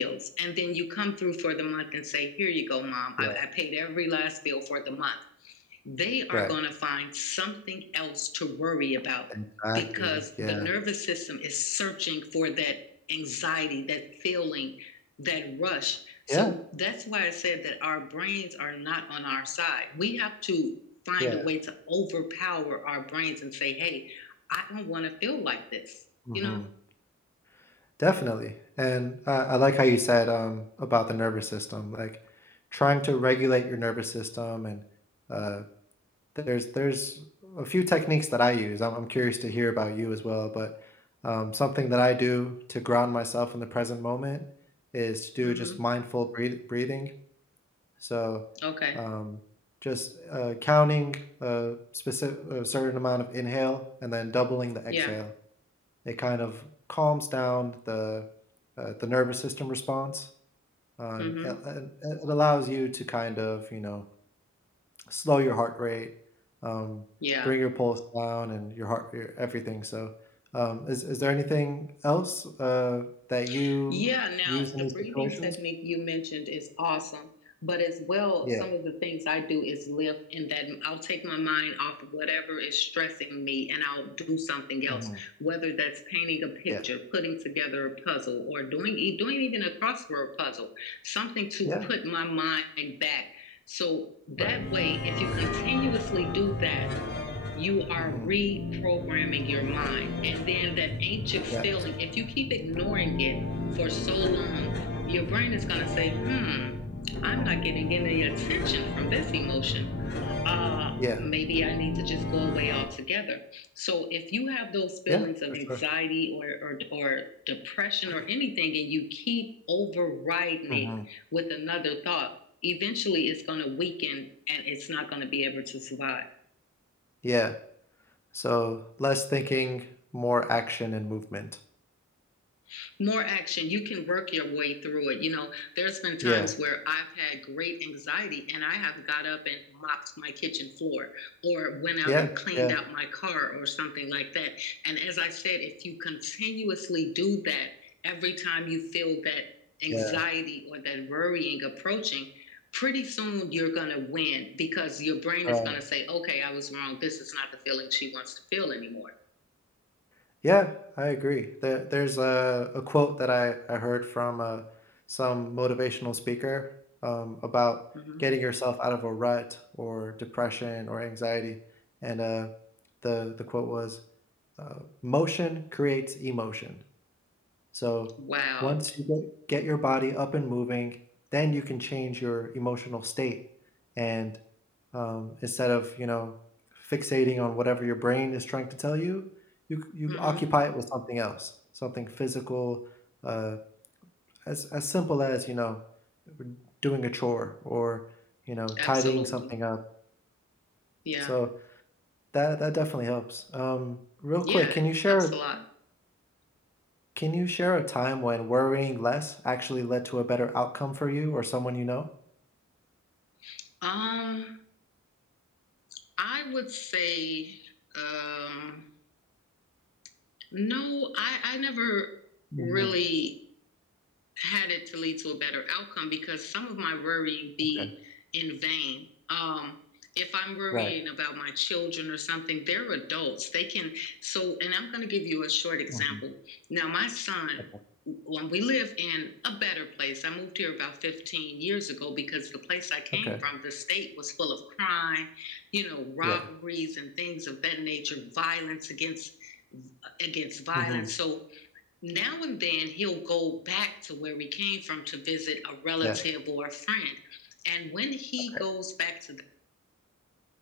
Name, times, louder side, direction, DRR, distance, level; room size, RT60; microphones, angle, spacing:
voice 1, 0.0-5.2 5.4-5.5 5.8-9.3 9.7-12.8 13.1-20.7 21.1-26.0 26.3-26.6 45.4-45.8 48.6-49.0 54.9-55.2 61.2-61.5 67.2-67.5 73.5-77.3 77.6-94.0 94.3-96.9 97.5-103.3 103.7-106.7 107.2-122.3 122.6-126.3 132.7-149.4 149.8-159.1 167.9-168.2 178.2-178.8 190.1-190.4 198.8-199.5 201.1-201.3 204.4-204.8 205.1-205.6 213.4-214.5 215.9-218.8 220.5-222.1 222.6-223.3 224.4-229.7 230.2-237.6 238.1-251.7 252.0-257.4 257.6-259.4, left 5 dB, 85° left, 11 dB, 0.9 m, -31 dB
voice 2, 9.3-10.7 16.3-16.5 21.2-21.4 26.3-26.7 28.0-32.1 32.7-34.8 35.3-35.6 36.4-40.7 41.2-44.4 44.9-47.1 48.0-48.4 48.9-49.4 49.8-55.3 56.1-58.2 58.8-60.3 61.0-64.0 65.1-66.1 66.6-67.0 67.4-70.1 70.5-74.0 74.5-75.6 78.4-78.6 84.9-85.2 86.7-86.8 91.6-91.9 94.4-94.6 98.0-98.3 101.5-101.6 107.2-107.6 111.0-111.2 115.1-115.3 115.7-115.8 120.7-121.0 127.2-127.6 128.3-129.9 130.1-131.5 136.2-136.5 142.1-142.7 149.9-150.2 155.4-155.7 160.4-164.6 165.1-166.7 167.0-167.8 168.2-171.6 172.0-172.5 173.0-174.0 174.6-176.8 177.7-178.1 178.6-181.0 181.3-183.4 184.0-184.3 184.9-186.3 186.8-189.2 189.7-191.5 191.8-192.8 193.2-193.6 194.5-195.8 196.4-196.6 196.8-198.0 198.5-199.8 201.3-201.5 202.3-205.3 207.2-212.1 222.5-222.9 227.7-227.9 230.7-230.9 235.9-236.2 243.3-243.4 246.2-246.4 250.7-251.0 256.0-256.2 258.5-258.6, left 1 dB, 10° left, 9 dB, 0.6 m, -29 dB
sound 1, 94.4-112.8, left 2 dB, 50° left, 1.2 m, -33 dB
9.5 x 6.8 x 3.7 m, 0.64 s
head